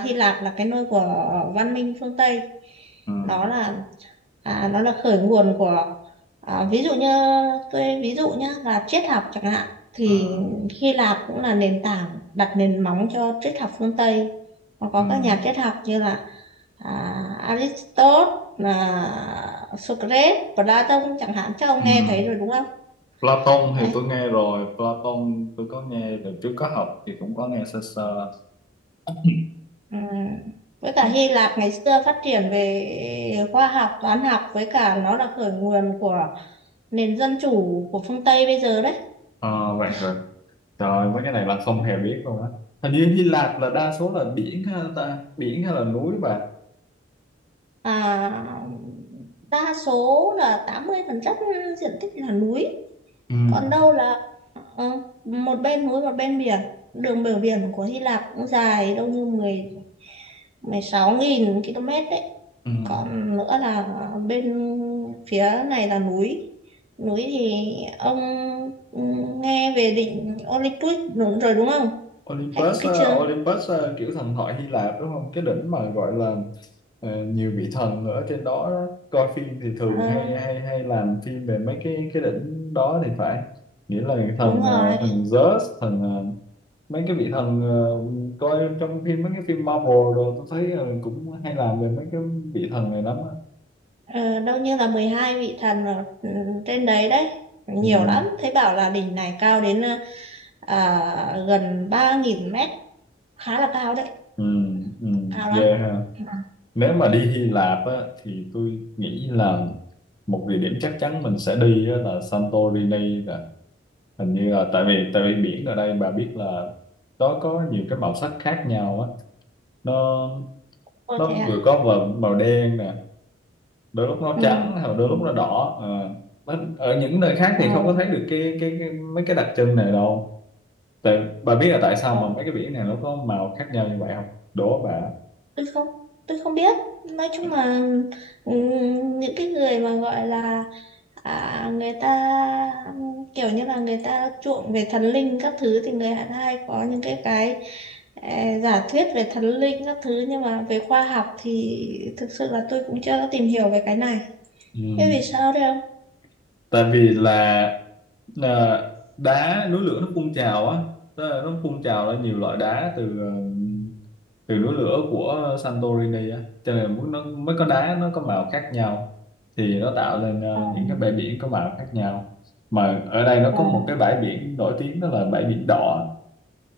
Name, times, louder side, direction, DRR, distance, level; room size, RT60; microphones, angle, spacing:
voice 1, 0.0-2.4 3.2-4.1 4.4-6.0 6.5-9.7 9.9-14.3 14.8-16.4 16.8-22.7 23.8-23.9 29.9-30.5 30.8-36.5 36.9-39.0 39.9-40.1 47.8-52.7 53.5-54.2 54.6-56.7 56.9-62.2 62.8-66.4 67.0-71.9 72.5-73.3 79.9-80.3 84.4-85.1 94.1-97.3 97.7-102.7 103.4-104.1 105.3-105.7 106.2-106.4 121.1-121.5 124.4-124.7 125.0-125.2 127.6-127.9 132.1-132.3 135.6-135.9 136.3-140.8 141.2-154.2 155.0-155.8 170.5-171.0 173.5-173.9, right 1 dB, 35° right, 6 dB, 1.3 m, -22 dB
voice 2, 3.1-3.5 10.1-10.5 15.0-15.4 21.8-22.2 23.2-28.3 29.1-29.4 31.0-31.1 39.4-40.2 40.8-42.5 42.8-46.5 53.3-53.7 62.7-63.0 72.3-76.5 77.0-83.5 83.9-86.4 86.9-93.4 97.8-98.2 104.4-106.0 106.7-109.8 110.3-113.4 114.2-116.7 117.2-119.1 119.8-120.5 121.2-123.0 123.9-126.2 126.5-130.2 131.0-134.3 134.5-135.1 154.7-155.2 156.7-157.8 158.4-158.9 159.2-160.9 161.2-164.0 164.5-169.0 169.6-172.3 172.7-176.1, left 1 dB, 25° left, 6 dB, 1.2 m, -22 dB
16.5 x 8.6 x 4.5 m, 0.72 s
head